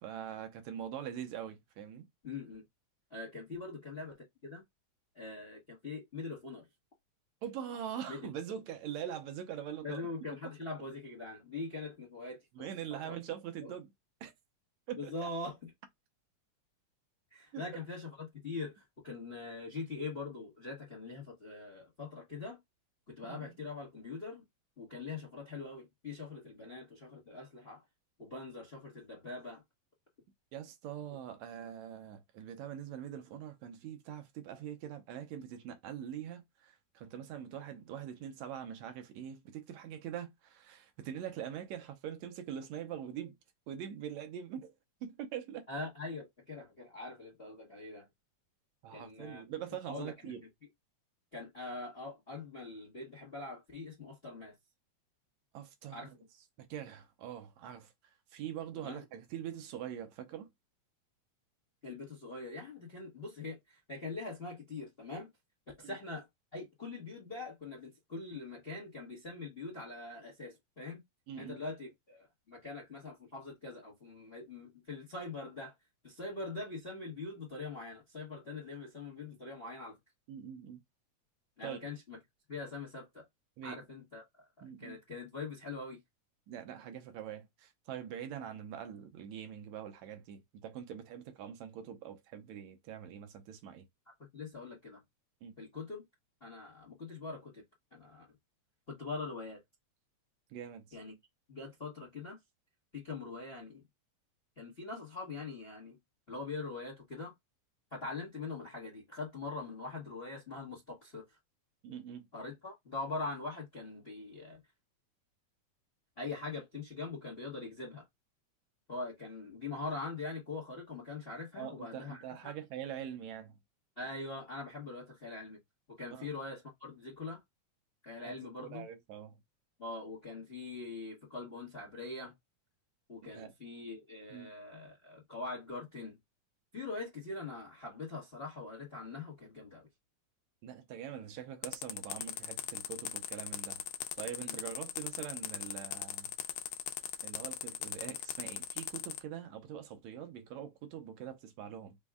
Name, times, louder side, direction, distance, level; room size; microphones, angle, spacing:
voice 1, 0.0-2.1 7.4-10.0 12.6-13.9 14.2-14.3 14.9-15.3 17.5-17.6 23.3-23.6 26.6-26.7 30.5-43.3 43.7-44.7 45.0-45.7 48.8-50.4 55.5-56.1 56.6-57.9 58.3-60.5 65.8-66.0 71.3-71.6 80.3-80.8 81.6-81.9 83.6-83.8 84.6-85.0 86.5-93.9 95.4-95.5 100.5-101.0 111.8-112.3 121.6-123.6 126.1-126.3 128.2-129.4 133.3-133.5 134.3-134.5 140.6-143.8 144.2-146.3 147.2-152.0, right 9 dB, 75° right, 2.0 m, -43 dB
voice 2, 2.2-2.6 3.1-4.2 4.4-4.6 5.1-6.7 8.1-8.3 9.8-13.2 13.6-13.7 15.0-15.6 17.3-22.6 23.1-24.4 24.8-27.8 28.2-29.6 45.7-48.1 48.9-49.4 49.8-50.3 51.3-54.5 55.9-56.1 58.8-59.0 61.8-65.3 65.8-66.3 66.5-71.0 71.4-75.7 76.0-80.0 81.6-82.2 82.5-83.2 83.6-84.2 84.6-86.0 94.3-95.0 95.6-96.0 96.4-97.6 97.9-98.3 98.9-99.6 100.9-101.1 101.5-102.4 102.9-103.8 104.6-106.0 106.3-107.3 107.9-111.2 112.3-114.6 116.2-118.1 118.9-122.5 124.0-125.6 125.9-127.4 128.0-128.8 129.8-132.3 133.1-136.2 136.7-139.9 144.4-144.6, left 3 dB, 40° left, 0.8 m, -43 dB
sound 1, 141.6-149.2, left 12 dB, 80° left, 2.0 m, -39 dB
5.2 x 2.2 x 3.5 m
omnidirectional pair, 3.3 m